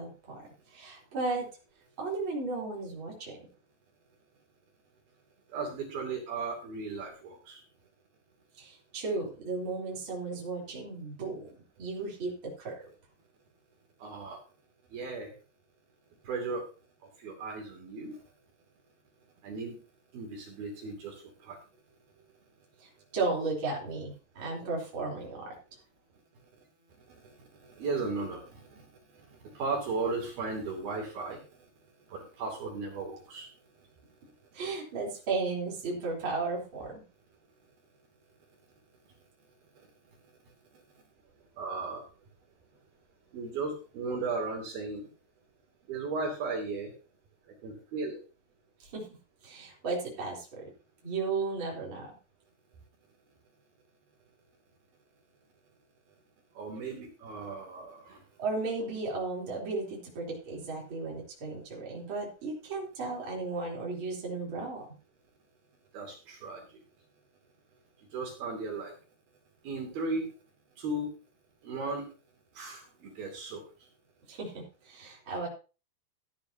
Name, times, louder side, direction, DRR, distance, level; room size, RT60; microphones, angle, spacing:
voice 1, 0.0-1.5 2.0-3.4 8.6-11.5 11.8-12.8 22.8-25.5 34.5-37.0 48.8-49.1 49.4-50.6 51.0-52.1 58.4-64.8 74.3-75.5, right 3 dB, 30° right, -2 dB, 4.1 m, -35 dB
voice 2, 5.5-7.6 14.0-14.4 14.9-15.3 16.3-16.7 17.2-18.2 19.4-19.8 20.1-21.2 21.4-21.6 27.6-28.8 29.5-31.4 32.1-33.5 41.6-42.0 43.3-45.1 45.9-46.9 47.6-48.2 56.6-58.2 65.9-66.6 68.1-68.9 69.6-70.3 70.8-71.1 71.6-72.0 72.6-73.6, right 3 dB, 60° right, 0 dB, 4.4 m, -35 dB
15.5 x 10.5 x 2.8 m, 0.33 s
omnidirectional pair, 5.0 m